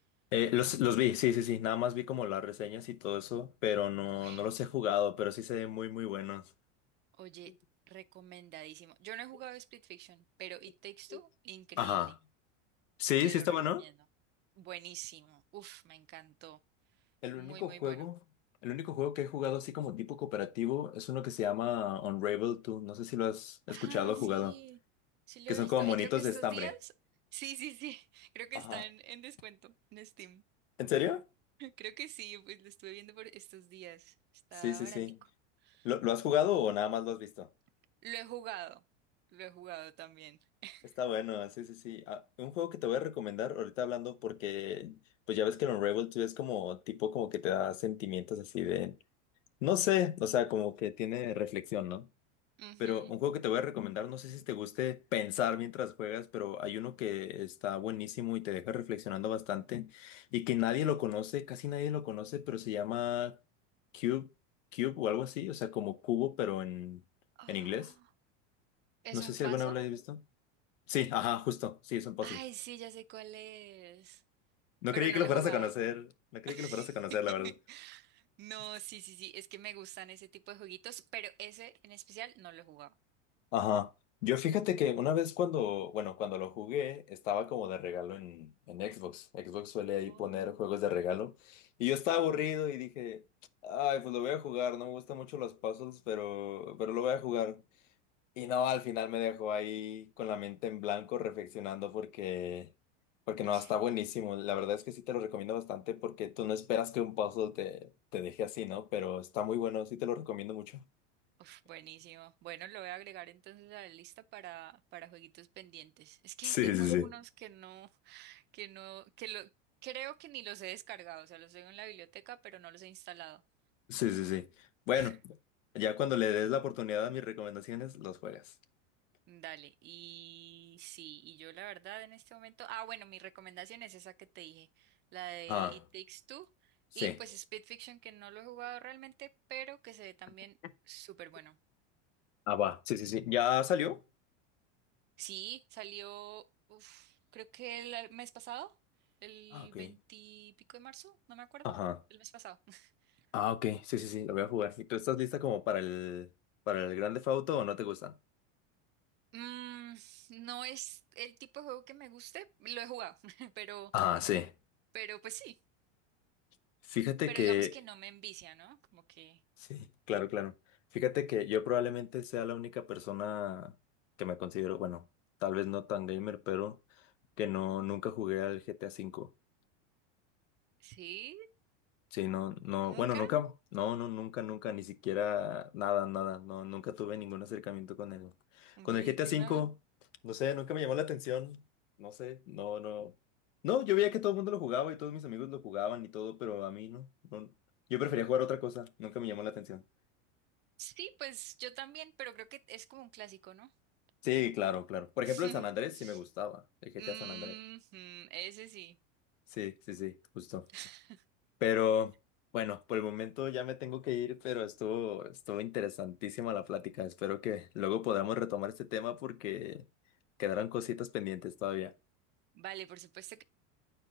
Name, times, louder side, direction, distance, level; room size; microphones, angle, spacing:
voice 1, 0.3-6.4 11.8-12.1 13.0-13.8 17.2-18.2 18.6-24.6 25.5-26.7 28.7-28.8 30.8-31.2 34.6-35.2 35.8-37.5 41.0-45.0 45.3-49.0 49.6-52.1 52.8-63.4 63.9-64.3 64.7-67.0 67.5-67.9 69.1-70.2 70.9-72.4 74.8-76.1 76.3-77.5 83.5-83.9 84.2-93.2 93.6-97.6 98.4-102.7 103.3-110.8 116.4-117.1 123.9-124.5 124.9-125.2 125.7-128.4 135.5-135.7 137.0-137.1 142.5-144.0 149.5-149.9 151.6-152.0 153.3-156.3 156.7-158.1 163.9-164.5 166.9-167.7 169.7-170.5 170.9-173.7 174.2-175.0 175.4-176.8 177.4-179.3 182.1-188.3 188.6-189.7 190.2-191.6 192.0-193.1 193.6-197.1 197.3-197.5 197.9-199.8 204.2-207.5 209.6-210.6 211.6-212.1 212.5-219.8 220.4-221.9, left 11 dB, 85° left, 1.0 m, -34 dB
voice 2, 4.1-4.5 7.2-7.5 7.9-12.1 13.2-13.9 14.6-16.6 17.4-18.1 23.7-24.8 25.3-26.9 27.3-30.4 31.6-34.1 34.5-35.0 35.6-35.9 38.0-38.8 39.3-41.0 52.6-53.1 67.4-68.1 69.0-69.9 72.2-74.2 74.9-75.7 76.5-77.0 77.4-82.9 89.9-90.5 103.4-103.7 111.4-119.5 119.8-123.4 124.9-125.2 129.3-140.5 140.9-141.6 145.2-148.7 149.2-151.7 152.1-153.2 159.3-164.1 164.9-165.6 167.3-169.4 180.8-181.5 182.8-183.3 188.8-189.7 200.8-203.7 205.2-205.7 205.9-206.2 207.0-209.0 210.7-211.2 222.5-223.4, right 14 dB, 30° right, 0.5 m, -46 dB
9.0 x 4.6 x 3.8 m
supercardioid pair, 140°, 37 cm